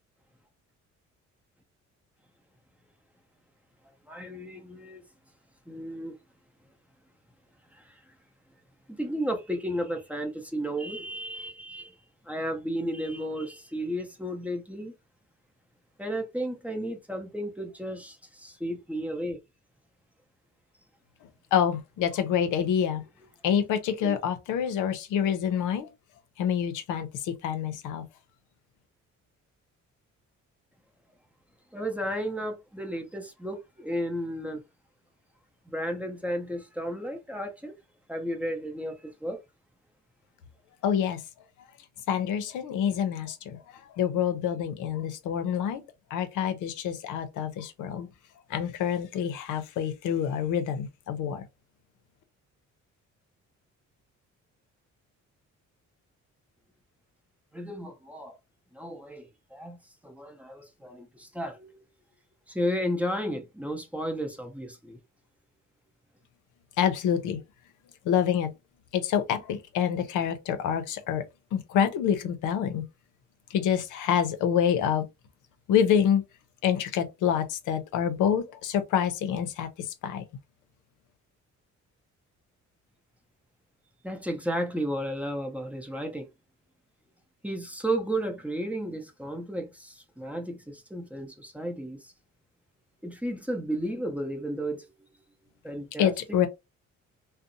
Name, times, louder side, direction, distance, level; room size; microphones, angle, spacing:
voice 1, 4.1-5.1 5.7-6.2 7.7-8.2 8.9-12.0 12.2-14.9 16.0-19.4 24.0-24.2 31.7-34.6 35.6-37.7 38.1-39.4 57.5-58.4 58.7-61.9 62.5-65.0 84.0-86.3 87.4-92.1 93.0-94.9 95.6-96.1, equal, 5° right, 0.6 m, -33 dB
voice 2, 21.5-23.0 23.4-25.9 26.4-28.1 40.8-41.2 42.1-43.6 44.0-45.8 46.1-48.1 48.5-51.4 66.8-67.4 68.0-68.5 68.9-71.2 71.5-72.9 73.5-75.1 75.7-76.2 76.6-80.2 96.0-96.5, left 8 dB, 85° left, 0.6 m, -27 dB
2.6 x 2.0 x 2.5 m
cardioid pair, 90°, 30 cm